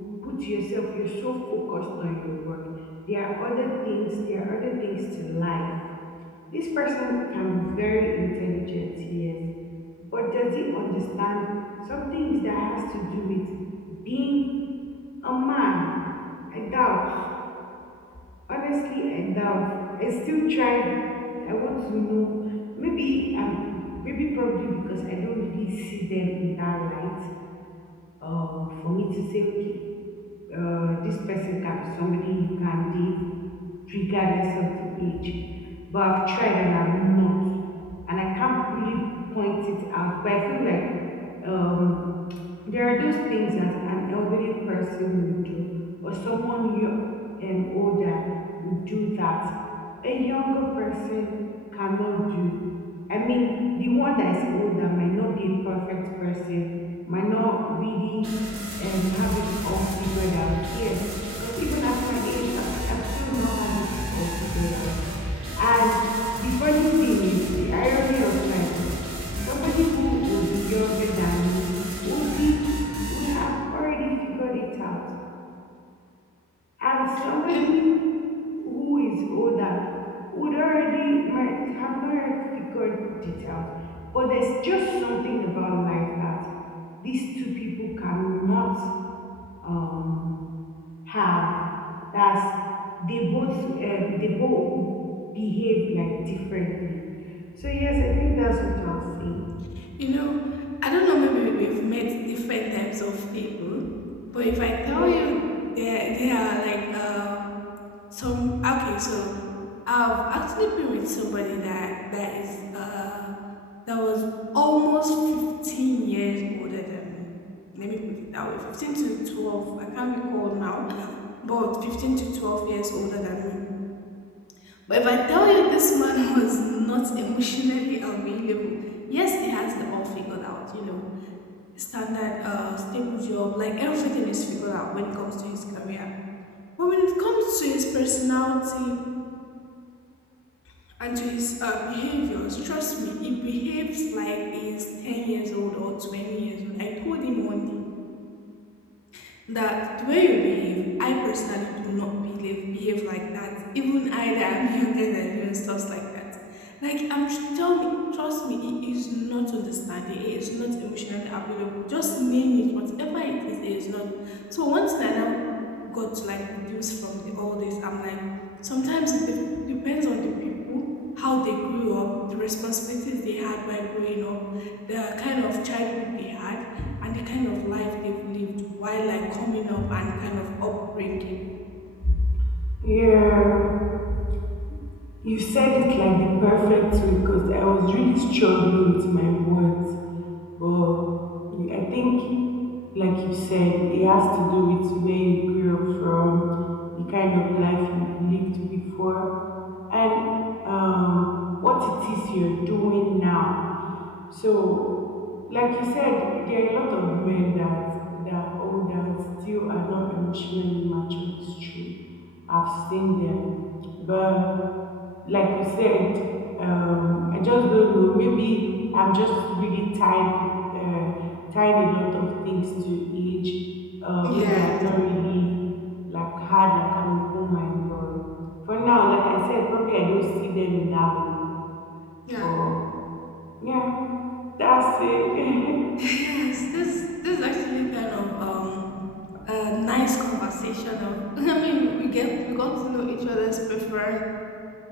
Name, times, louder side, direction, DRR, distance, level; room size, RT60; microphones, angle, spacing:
voice 1, 0.2-1.3 1.7-2.6 3.1-5.6 6.5-9.4 10.1-11.4 11.9-13.4 14.1-14.4 15.2-15.9 16.5-17.0 18.5-19.7 20.0-20.9 21.4-22.3 22.8-23.6 24.0-27.1 28.2-29.8 30.5-33.1 33.9-35.2 35.9-37.3 38.1-39.0 39.3-40.8 41.4-42.0 42.7-45.7 46.0-46.9 47.4-48.2 48.6-49.4 50.0-51.3 51.8-52.5 53.1-56.7 57.1-58.3 58.8-61.0 61.4-64.9 65.6-66.0 66.4-68.9 69.5-71.6 72.0-72.7 73.1-75.0 76.8-78.0 78.6-79.8 80.3-82.4 82.7-83.0 83.4-83.6 84.1-86.4 87.0-88.7 89.6-90.3 91.1-91.5 92.1-92.4 93.0-94.9 95.3-97.0 97.6-99.4 105.0-105.2 182.1-182.2 182.8-183.7 185.2-189.7 190.6-191.0 191.5-192.2 192.9-196.5 197.0-198.5 199.0-199.3 199.9-200.2 200.6-201.3 201.6-203.6 204.4-204.9 205.5-207.8 208.2-209.1 209.5-211.3 211.7-211.9 212.5-212.6 212.9-213.4 214.0-214.5 215.3-216.1 216.6-218.6 218.9-220.3 220.7-221.1 221.5-223.5 224.0-225.5 226.1-228.2 228.7-231.4 232.4-232.8 233.6-233.9 234.6-235.8, left 1 dB, 45° left, 0 dB, 0.9 m, -23 dB
sound 1, 58.2-73.4, equal, 90° right, 1.4 m, -32 dB
voice 2, 99.8-103.8 104.3-105.4 105.8-107.5 108.1-109.3 109.9-113.3 113.9-114.2 114.5-117.3 117.7-121.1 121.4-123.6 124.9-128.7 129.1-131.0 131.8-136.1 136.8-138.9 141.0-147.8 149.1-156.2 156.5-157.9 158.1-165.4 165.9-168.2 168.6-169.4 169.7-170.8 171.2-176.6 177.0-181.4 224.2-224.8 232.3-232.5 235.9-238.8 239.5-244.2, left 2 dB, 80° left, 3 dB, 0.7 m, -26 dB
8.2 x 6.9 x 2.7 m, 2.6 s
head